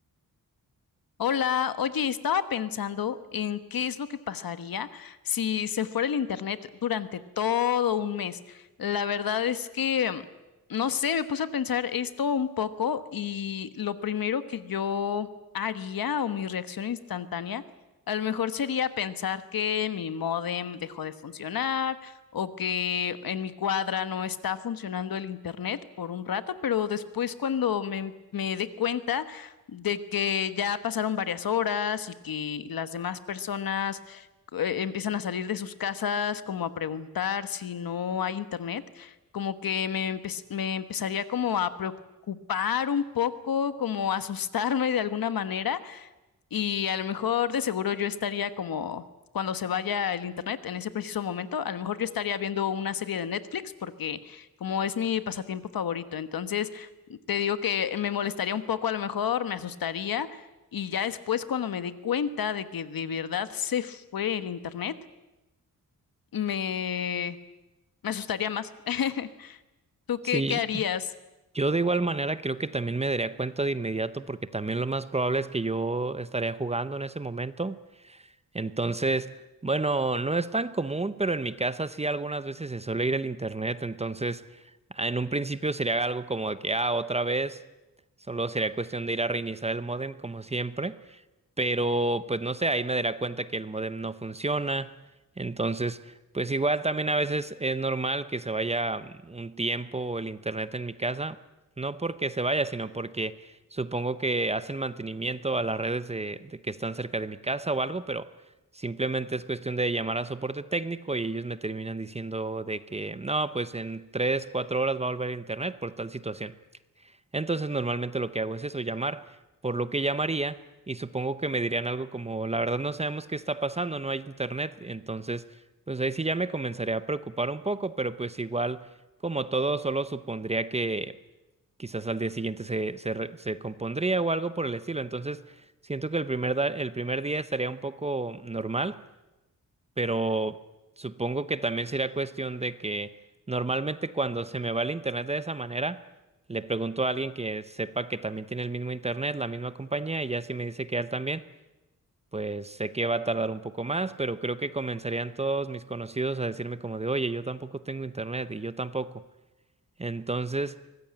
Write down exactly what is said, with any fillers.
Hola, oye, estaba pensando en qué es lo que pasaría si se fuera el internet durante todo un mes. La verdad es que, no sé, me puse a pensar esto un poco y lo primero que yo haría o mi reacción instantánea, a lo mejor sería pensar que mi módem dejó de funcionar o que en mi cuadra no está funcionando el internet por un rato, pero después cuando me, me dé cuenta de que ya pasaron varias horas y que las demás personas eh, empiezan a salir de sus casas como a preguntar si no hay internet, como que me, empe- me empezaría como a preocupar un poco, como a asustarme de alguna manera y a lo mejor de seguro yo estaría como, cuando se vaya el internet, en ese preciso momento, a lo mejor yo estaría viendo una serie de Netflix porque como es mi pasatiempo favorito. Entonces, te digo que me molestaría un poco, a lo mejor me asustaría y ya después cuando me dé cuenta de que de verdad se fue el internet, me, me asustaría más. ¿Tú qué, qué Sí, harías? yo de igual manera creo que también me daría cuenta de inmediato porque también lo más probable es que yo estaría jugando en ese momento. Entonces, bueno, no es tan común, pero en mi casa sí algunas veces se suele ir el internet. Entonces, en un principio sería algo como de que, ah, otra vez, solo sería cuestión de ir a reiniciar el módem como siempre. Pero, pues no sé, ahí me daría cuenta que el módem no funciona. Entonces, pues igual también a veces es normal que se vaya un tiempo el internet en mi casa. No porque se vaya, sino porque supongo que hacen mantenimiento a las redes de, de que están cerca de mi casa o algo, pero simplemente es cuestión de llamar a soporte técnico y ellos me terminan diciendo de que no, pues en tres cuatro horas va a volver a internet por tal situación. Entonces normalmente lo que hago es eso, llamar, por lo que llamaría y supongo que me dirían algo como, la verdad no sabemos qué está pasando, no hay internet, entonces pues ahí sí ya me comenzaría a preocupar un poco, pero pues igual como todo solo supondría que quizás al día siguiente se, se, re- se compondría o algo por el estilo, entonces siento que el primer, da- el primer día estaría un poco normal, pero supongo que también sería cuestión de que normalmente cuando se me va el internet de esa manera, le pregunto a alguien que sepa que también tiene el mismo internet, la misma compañía, y ya si me dice que él también, pues sé que va a tardar un poco más, pero creo que comenzarían todos mis conocidos a decirme como de, oye, yo tampoco tengo internet y yo tampoco. Entonces,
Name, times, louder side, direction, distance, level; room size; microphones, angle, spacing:
voice 1, 1.2-10.2 10.7-15.3 15.5-17.6 18.1-34.3 34.5-41.9 42.3-46.1 46.5-49.1 49.3-60.4 60.7-64.9 66.3-67.4 68.0-69.6 70.1-71.1, left 8 dB, 75° left, 1.4 m, -29 dB
voice 2, 70.3-70.8 71.5-77.8 78.0-78.2 78.5-84.6 84.9-87.6 88.3-91.2 91.6-95.0 95.4-101.4 101.8-108.3 108.7-116.5 117.3-119.4 119.6-120.6 120.9-125.5 125.9-128.9 129.2-131.2 131.8-135.6 135.8-139.0 140.0-140.6 141.0-143.1 143.5-146.0 146.5-151.5 152.3-159.2 160.0-160.8, right 2 dB, 20° right, 0.7 m, -30 dB
24.0 x 20.0 x 8.8 m
wide cardioid pair, 140°, 35 cm